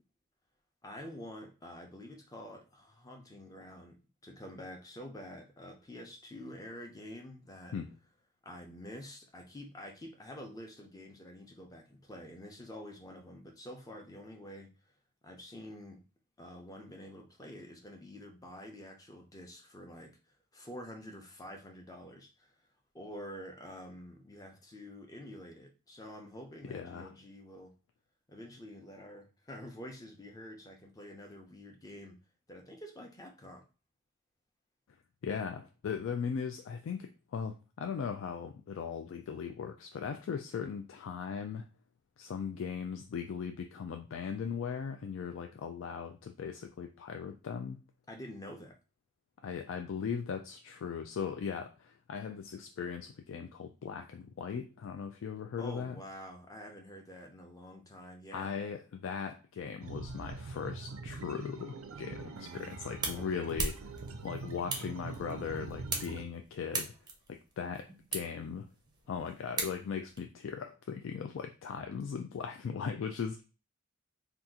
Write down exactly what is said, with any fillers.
I want, uh, I believe it's called Haunting Ground to come back so bad. A P S two era game that Hmm. I missed. I keep, I keep, I have a list of games that I need to go back and play, and this is always one of them. But so far, the only way I've seen uh, one been able to play it is going to be either buy the actual disc for like four hundred or five hundred dollars, or um, you have to emulate it. So I'm hoping that Yeah. G O G will eventually let our, our voices be heard so I can play another weird game that I think is by Capcom. Yeah. The- I mean, there's, I think, well, I don't know how it all legally works, but after a certain time, some games legally become abandonware and you're like allowed to basically pirate them. I didn't know that. I, I believe that's true. So yeah, I had this experience with a game called Black and White. I don't know if you ever heard of Oh, that. wow. I haven't heard that in a long time. Yeah. I that game was my first true gaming experience. Like really like watching my brother like being a kid. Like that game, oh my God, it like makes me tear up thinking of like times in black and white, which is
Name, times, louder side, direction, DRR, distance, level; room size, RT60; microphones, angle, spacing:
voice 1, 0.8-7.7 8.4-14.7 15.2-16.0 16.4-20.1 20.5-22.5 22.9-27.7 28.3-32.2 32.5-33.6 48.1-48.8 55.6-58.5 63.1-63.5, left 1 dB, 15° left, 2 dB, 0.6 m, -48 dB
voice 2, 26.6-27.1 35.2-41.7 42.2-47.8 49.4-56.0 58.3-63.8 64.2-66.9 67.3-68.7 69.1-73.4, left 6 dB, 65° left, 6 dB, 0.3 m, -38 dB
sound 1, 59.8-66.2, right 3 dB, 90° right, 0.4 m, -43 dB
sound 2, 62.4-70.2, right 3 dB, 20° right, 0.6 m, -41 dB
2.8 x 2.4 x 3.6 m, 0.32 s
head